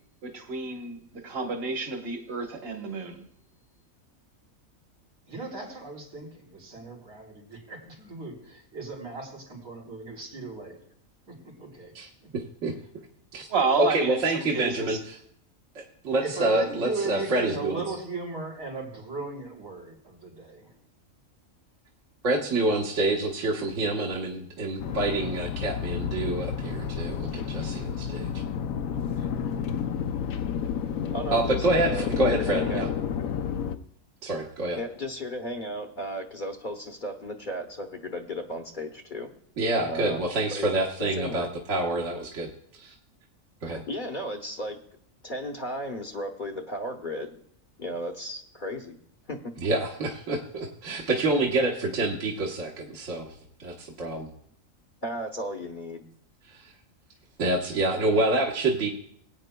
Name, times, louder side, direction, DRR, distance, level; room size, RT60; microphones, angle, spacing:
voice 1, 0.2-3.2 13.5-15.0, right 4 dB, 50° right, 2 dB, 1.5 m, -30 dB
voice 2, 5.3-10.8 11.3-11.9 12.2-12.3 16.2-20.7, right 3 dB, 90° right, -2 dB, 4.2 m, -37 dB
voice 3, 11.9-12.8 13.3-13.5 13.8-15.2 15.7-17.8 22.2-28.4 31.3-32.9 34.2-34.8 39.6-42.9 43.6-43.8 49.6-53.3 53.6-54.3 56.5-56.7 57.4-58.9, right 2 dB, 65° right, -1 dB, 1.5 m, -27 dB
sound 1, 24.8-33.8, left 8 dB, 80° left, 1.1 m, -30 dB
voice 4, 31.1-32.9 34.7-39.3 39.9-40.7 41.2-41.5 43.6-44.8 45.2-47.4 47.8-49.0 49.3-49.5 55.0-56.1, equal, 40° left, 3 dB, 1.0 m, -35 dB
20.5 x 9.0 x 2.2 m, 0.69 s
omnidirectional pair, 1.4 m